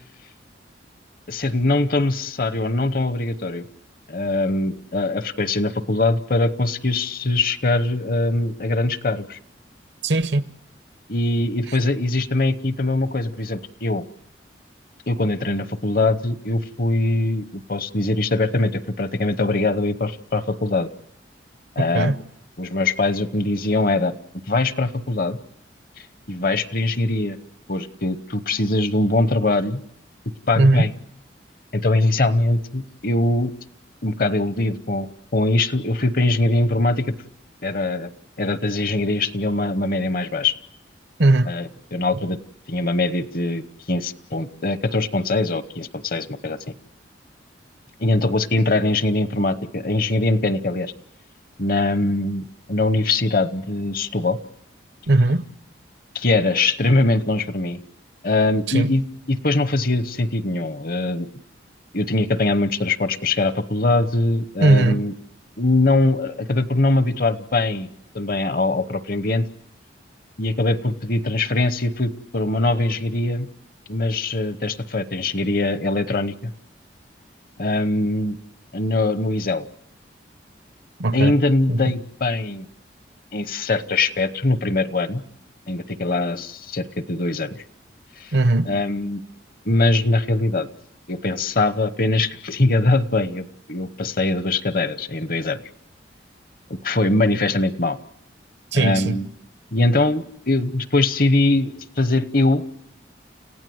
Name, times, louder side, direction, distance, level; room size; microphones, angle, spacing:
voice 1, 1.3-3.7 4.1-9.4 11.1-14.0 15.1-20.9 21.8-22.1 22.6-24.1 24.5-25.4 26.3-27.4 27.7-29.8 30.5-30.9 31.7-33.5 34.0-37.1 37.6-38.1 38.4-40.6 41.5-42.4 42.7-46.7 48.0-50.9 51.6-54.4 56.1-57.8 58.2-59.0 59.3-61.3 61.9-65.1 65.6-67.9 68.1-69.5 70.4-73.5 73.9-76.5 77.6-78.4 78.7-79.7 81.1-82.7 83.3-85.2 85.7-87.6 88.2-88.3 88.7-89.2 89.6-90.7 91.1-95.6 96.7-98.0 98.7-99.3 99.7-102.7, left 2 dB, 50° left, 0.9 m, -22 dB
voice 2, 10.0-10.5 11.7-11.8 21.9-22.2 30.5-30.9 41.2-41.5 55.1-55.5 58.7-58.9 64.6-65.0 81.0-81.4 81.7-81.9 88.3-88.7 98.7-99.2, right 2 dB, 70° right, 0.8 m, -18 dB
30.0 x 16.5 x 7.8 m
head